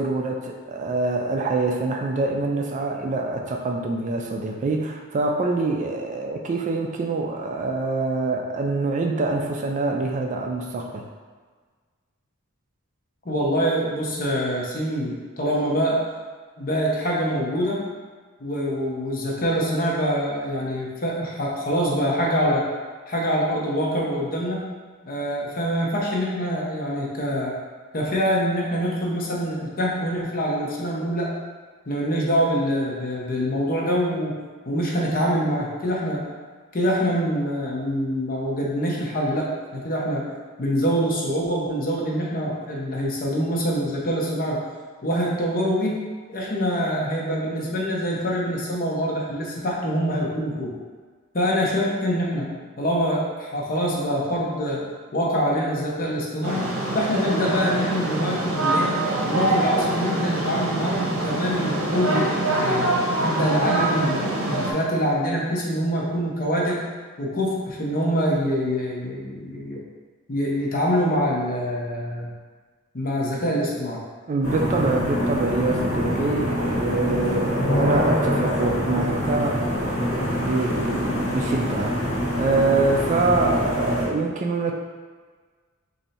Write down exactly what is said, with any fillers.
ضرورة الحياة، فنحن دائما نسعى إلى التقدم يا صديقي. فقل لي كيف يمكن أن نعد أنفسنا لهذا المستقبل؟ والله بص يا ياسين، طالما بقى بقت حاجة موجودة و- والذكاء الاصطناعي بقى يعني ف- ح- خلاص بقى حاجة على حاجة على أرض الواقع وقدامنا. آه، فما ينفعش إن إحنا يعني ك كفئة إن إحنا ندخل مثلا الكهف ونقفل على نفسنا ونقول لأ، إحنا مالناش دعوة بال- ب- بالموضوع ده و- ومش هنتعامل معاه كده. إحنا كده إحنا م- م- ما وجدناش الحل. لأ، إحنا كده إحنا بنزود الصعوبة وبنزود إن إحنا اللي هيستخدموا مثلا الذكاء الاصطناعي وهيتطوروا بيه، إحنا هيبقى بالنسبة لنا زي الفرق بين السماء والأرض، إحنا لسه تحت وهم هيكونوا فوق. فأنا شايف إن إحنا طالما ح- خلاص بقى فرض واقع علينا الذكاء الاصطناعي، فإحنا نبدأ بقى إن إحنا نواكب الإيه؟ نواكب العصر ونبدأ نتعامل معاهم كمان نكون يعني نبدأ نعلم الحاجات اللي عندنا بحيث إن هم يكونوا كوادر وكفء في إن هم ي- ي- ي- يتعاملوا مع ال- مع الذكاء الاصطناعي. بالطبع بالطبع يا صديقي. آه، وأنا أتفق معك ب- بشدة. آه، فيمكننا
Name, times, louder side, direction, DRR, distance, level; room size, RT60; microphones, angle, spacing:
voice 1, 0.0-11.1 74.3-84.7, right 3 dB, 35° right, 2 dB, 0.3 m, -25 dB
voice 2, 13.2-16.0 16.6-17.8 18.4-22.7 23.1-24.7 25.0-27.5 27.9-31.3 31.9-34.4 34.6-36.2 36.7-40.3 40.6-44.6 45.0-46.0 46.3-50.7 51.3-52.5 52.8-54.8 55.1-58.9 59.3-62.3 62.6-62.9 63.2-66.8 67.2-69.8 70.3-72.3 72.9-74.0, equal, 45° left, -3 dB, 0.8 m, -25 dB
sound 1, 56.4-64.7, right 1 dB, 80° right, 0.9 m, -24 dB
sound 2, 74.4-84.1, equal, 70° left, 1.2 m, -25 dB
3.2 x 2.6 x 4.1 m, 1.5 s
head